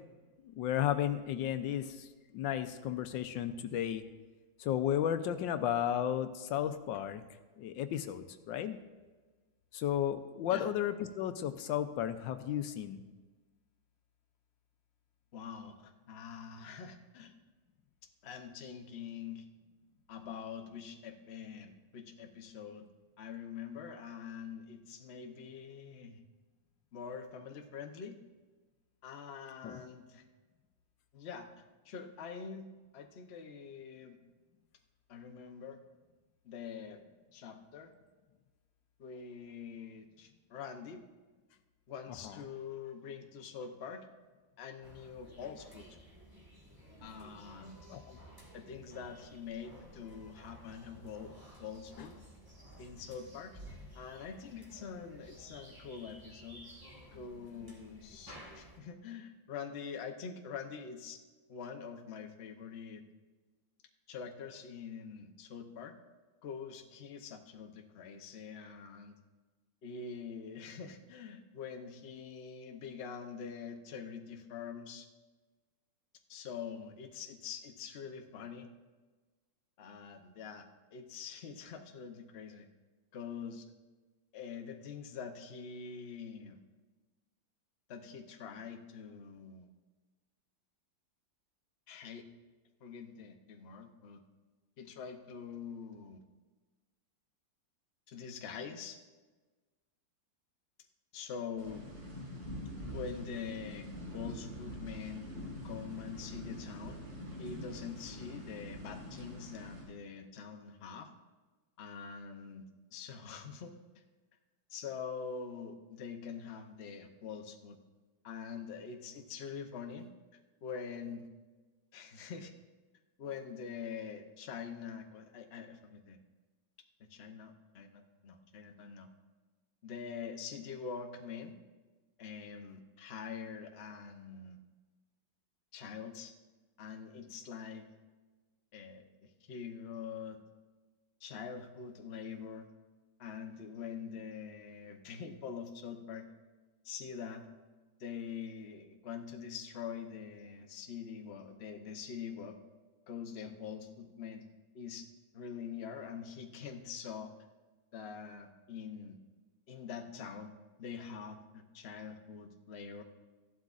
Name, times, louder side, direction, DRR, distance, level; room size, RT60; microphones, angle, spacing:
voice 1, 0.4-2.1 2.3-4.0 4.6-7.2 7.6-8.8 9.7-13.0 29.6-29.8 42.2-42.4 47.9-48.2, left 10 dB, 85° left, 9 dB, 1.3 m, -33 dB
voice 2, 15.3-17.3 18.2-19.5 20.1-22.8 23.2-26.2 26.9-28.2 29.0-30.2 31.1-31.5 31.8-34.2 35.1-35.8 36.4-37.0 37.3-37.9 39.0-41.0 41.9-44.1 44.6-45.8 47.0-47.8 48.5-52.1 52.8-53.6 53.9-56.6 57.1-61.2 61.5-63.0 64.1-65.9 66.4-69.1 69.8-75.1 76.3-78.7 79.8-82.7 83.1-83.7 84.3-86.6 87.9-89.7 91.9-92.2 92.8-94.2 94.8-96.2 98.1-99.0 101.1-101.8 102.9-105.3 105.6-107.0 107.4-111.1 111.8-113.7 114.7-117.8 118.2-120.1 120.6-121.3 121.9-122.5 123.2-126.2 127.1-129.1 129.8-131.5 132.2-134.6 135.7-136.3 136.8-137.9 138.7-139.1 139.5-140.4 141.2-142.7 143.2-146.3 146.8-147.5 148.0-152.6 153.1-154.4 154.7-155.1 155.3-157.3 157.9-159.2 159.7-160.5 160.8-163.0, left 6 dB, 50° left, 5 dB, 0.8 m, -45 dB
sound 1, 44.8-58.8, equal, 10° right, 1.5 m, -54 dB
Thunder & Seagull, 101.6-109.8, equal, 85° right, 3.5 m, -45 dB
15.0 x 11.5 x 2.5 m, 1.3 s
omnidirectional pair, 2.0 m